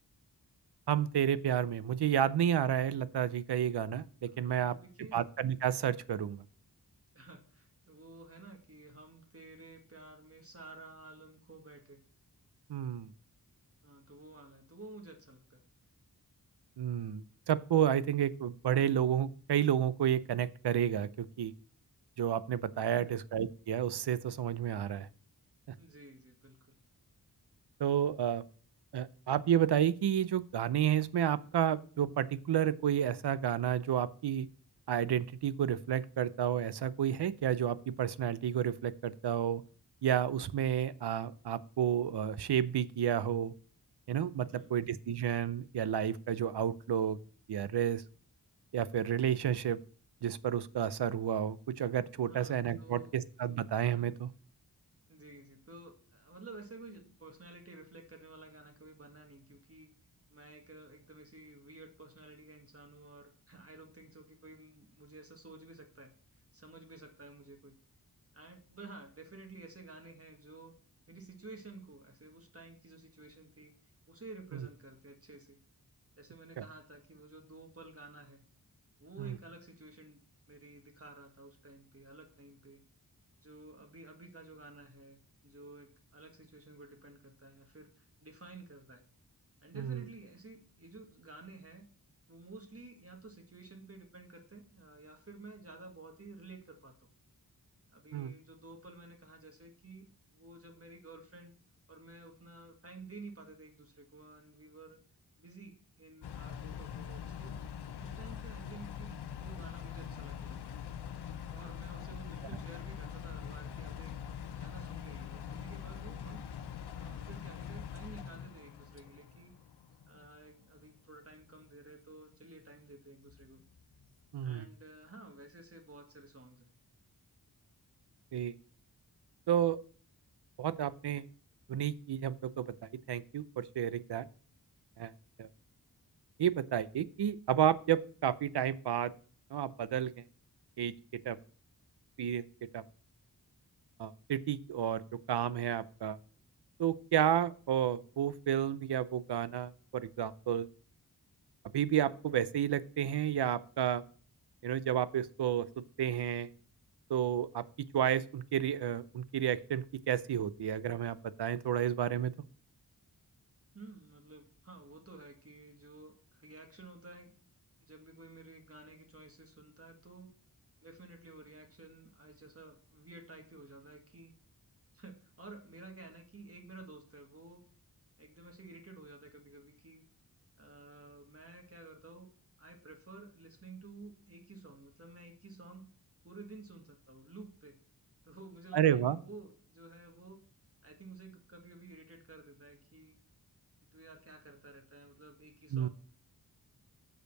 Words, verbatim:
हम तेरे प्यार में, मुझे याद नहीं आ रहा है लता जी का ये गाना, लेकिन मैं आपसे देखिए बात करने के बाद सर्च करूँगा। वो है ना कि हम तेरे प्यार में सारा आलम खो बैठे। हुँ, हाँ, तो वो वाला है, तो वो मुझे अच्छा लगता है। हुँ। सबको आई थिंक एक बड़े लोगों कई लोगों को ये कनेक्ट करेगा क्योंकि जो आपने बताया डिस्क्राइब किया उससे तो समझ में आ रहा है। जी, जी, बिल्कुल। तो अ अ, आप ये बताइए कि ये जो गाने हैं इसमें आपका जो पर्टिकुलर कोई ऐसा गाना जो आपकी आइडेंटिटी को रिफ्लेक्ट करता हो, ऐसा कोई है क्या जो आपकी पर्सनैलिटी को रिफ्लेक्ट करता हो? या उसमें अ, आपको अ, शेप भी किया हो, यू नो मतलब कोई हुँ। डिसीज़न या लाइफ़ का जो आउटलुक या रिस्क या फिर रिलेशनशिप जिस पर उसका असर हुआ हो? कुछ अगर छोटा-सा हाँ, एनेक्डोट तो के साथ बताएँ हमें तो? जी, जी। तो अ, मतलब ऐसे कोई पर्सनैलिटी रिफ्लेक्ट करने वाला गाना कभी बना नहीं, क्योंकि मैं एक एकदम ऐसी वियर्ड पर्सनैलिटी का इंसान हूँ और आई डोंट थिंक सो कि कोई मु- मुझे ऐसा सोच भी सकता है, समझ भी सकता है मुझे कोई। एंड पर हाँ, डेफ़िनेटली ऐसे गाने हैं जो मेरी सिचुएशन को, ऐसे उस टाइम की जो सिचुएशन थी, उसे हुँ, रिप्रेज़ेंट करते हैं अच्छे से। जैसे मैंने अच्छा। कहा था कि वो जो दो पल गाना है, वो हुँ, एक अलग सिचुएशन मेरी दिखा रहा था उस टाइम पे, अलग टाइम पे। जो अभी अभी का जो गाना है, जो एक अलग सिचुएशन को डिपेंड करता है या फिर डिफाइन करता है। एंड हुँ, डेफिनेटली ऐसे ये जो गाने हैं, वो मोस्टली या तो सिचुएशन पे डिपेंड करते हैं, अ, या फिर मैं ज़्यादा बहुत ही रिलेट कर पाता हूँ। हुँ, अभी जो दो पल मैंने कहा, जैसे कि वो जब मेरी गर्लफ्रेंड और मैं उतना टाइम दे नहीं पाते थे एक दूसरे को and we were busy in our both of the works, तो उस टाइम पे अल्टीमेटली वो गाना मुझे अच्छा लगने लगा। और मैं उसे तो बिल्कुल शेयर भी करता था हर बार कि अबे गाना सुन ले ये, और उसके बाद वो हम अ, फिर क्या कहते हैं, टाइम निकालते थे एक दूसरे के लिए कि अ, अभी थोड़ा टाइम कम दे रहे हैं तो चलिए टाइम देते हैं एक दूसरे को। हुँ, एंड हाँ, वैसे से बहुत सारे सॉन्ग्स हैं। जी। तो बहुत आपने यूनिक चीज़ हम लोग को बताई, thank you for sharing that and ये बताइए कि अब आप जब काफ़ी टाइम बाद ना आप बदल गए, एज के टर्म एक्सपीरियंस के टर्म अ, सिटी और जो काम है आपका, तो क्या अ, वो फ़िल्म या वो गाना फॉर एग्ज़ाम्पल अभी भी आपको वैसे ही लगते हैं या आपका यू नो जब आप इसको सुनते हैं, तो आपकी चॉइस उनके रि अ, उनकी रिएक्शन की कैसी होती है? अगर हमें आप बताएँ थोड़ा इस बारे में तो? हुँ, मतलब हाँ, वो तो है कि जो रिएक्शन होता है जब भी कोई मेरे गाने की चॉइसेस सुनता है, तो डेफ़िनेटली वो रिएक्शन आज जैसा वियर्ड टाइप ही हो जाता है कि और मेरा क्या है ना कि एक मेरा दोस्त है, वो एकदम ऐसे इरिटेट हो जाता है कभी-कभी कि अ, मैं क्या करता हूँ, आई प्रेफर लिसनिंग टू एक ही सॉन्ग, मतलब मैं एक ही सॉन्ग पूरे दिन सुन सकता हूँ लूप पे। तो मुझे अरे लगता है कि वाह! वो जो है वो आई थिंक उसे कभी-कभी इरिटेट कर देता है कि तू यार क्या करता रहता है, मतलब एक ही हुँ, सॉन्ग।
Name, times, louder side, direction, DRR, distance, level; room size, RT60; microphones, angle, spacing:
voice 1, 0.9-4.8 5.1-6.4 12.7-13.1 16.8-21.5 22.2-25.1 27.8-28.4 28.9-34.5 34.9-39.6 40.0-43.5 44.1-47.2 47.5-48.0 48.7-49.8 50.2-54.3 76.6-76.7 79.2-79.3 89.7-90.0 98.1-98.3 124.3-124.6 128.3-128.5 129.5-129.8 130.6-131.2 131.7-132.7 133.1-134.3 135.0-135.1 135.4-135.5 136.4-139.1 139.5-140.1 140.8-140.9 141.2-141.4 142.2-142.5 142.7-142.8 144.0-145.0 145.3-146.2 146.8-150.7 151.7-154.0 154.6-155.7 156.0-156.5 157.1-157.6 157.9-162.3 188.7-189.2 195.7-195.9, right 10 dB, 90° right, 17 dB, 0.6 m, -31 dB
voice 2, 4.3-5.2 7.1-12.0 13.8-15.6 22.9-23.2 25.8-26.7 44.4-44.7 52.2-53.2 53.9-54.2 55.1-59.9 60.3-66.1 66.5-67.8 68.3-70.7 71.1-73.8 74.1-75.6 76.2-78.4 79.0-80.2 80.5-82.8 83.4-89.1 89.6-91.9 92.3-97.1 97.9-100.1 100.3-101.5 101.9-105.0 105.4-107.6 108.0-110.9 111.5-114.1 114.6-116.5 116.9-119.6 120.1-123.6 124.4-126.7 163.7-167.3 167.8-170.3 170.8-174.3 174.9-177.6 178.2-180.0 180.6-182.3 182.6-185.9 186.2-187.8 188.2-190.4 190.8-193.2 193.9-195.9, right 3 dB, 35° right, 4 dB, 1.7 m, -52 dB
sound 1, 106.2-120.3 120.6-120.9 121.5-121.7 122.7-122.8 123.3-124.0 124.4-124.5, left 8 dB, 85° left, 0.6 m, -43 dB
6.6 x 5.3 x 6.5 m, 0.43 s
wide cardioid pair, 80°, 39 cm